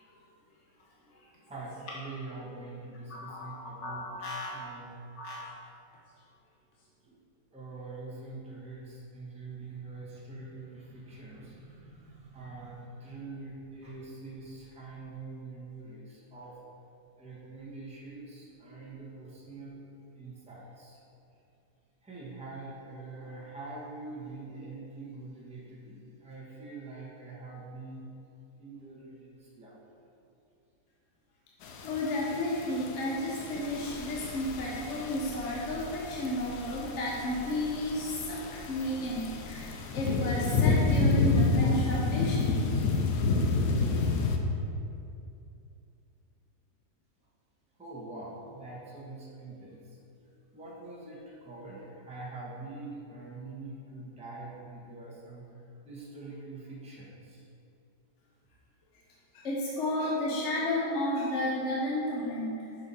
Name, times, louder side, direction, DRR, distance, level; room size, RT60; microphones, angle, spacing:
voice 1, 1.5-5.0 7.0-7.2 7.5-16.6 17.2-19.9 20.2-21.0 22.0-28.1 28.6-29.7 47.8-50.0 50.5-55.4 55.8-57.4, right 3 dB, 5° right, -7 dB, 1.0 m, -44 dB
voice 2, 3.1-3.5 3.8-4.5 5.2-5.4 31.8-42.6 59.4-62.7, left 1 dB, 55° left, -4 dB, 1.0 m, -32 dB
Mosquitoes and light rain with thunderstorms, 31.6-44.4, left 3 dB, 85° left, 1.2 m, -30 dB
6.1 x 5.7 x 4.1 m, 2.7 s
omnidirectional pair, 1.7 m